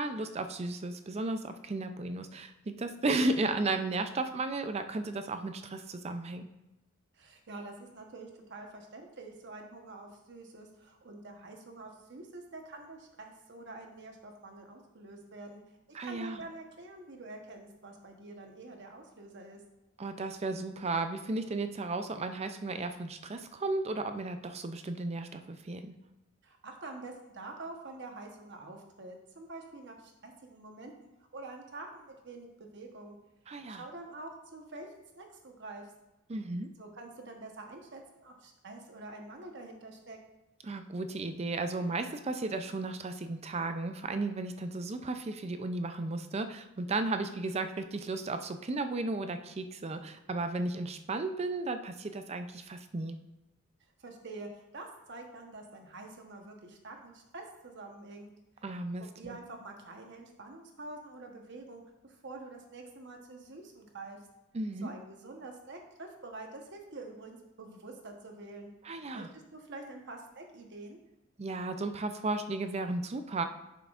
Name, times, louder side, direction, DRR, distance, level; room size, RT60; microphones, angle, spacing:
voice 1, 0.0-6.5 15.9-16.4 20.0-25.9 33.5-33.8 36.3-36.7 40.6-53.2 58.6-59.4 64.5-64.9 68.8-69.3 71.4-73.4, right 2 dB, 30° right, 8 dB, 0.4 m, -34 dB
voice 2, 7.1-15.6 15.9-19.6 26.4-33.2 33.7-34.9 35.1-35.9 36.8-40.2 54.0-58.3 59.0-64.2 64.8-68.7 69.1-71.0, right 2 dB, 55° right, 2 dB, 1.1 m, -47 dB
10.5 x 5.8 x 2.5 m, 0.99 s
head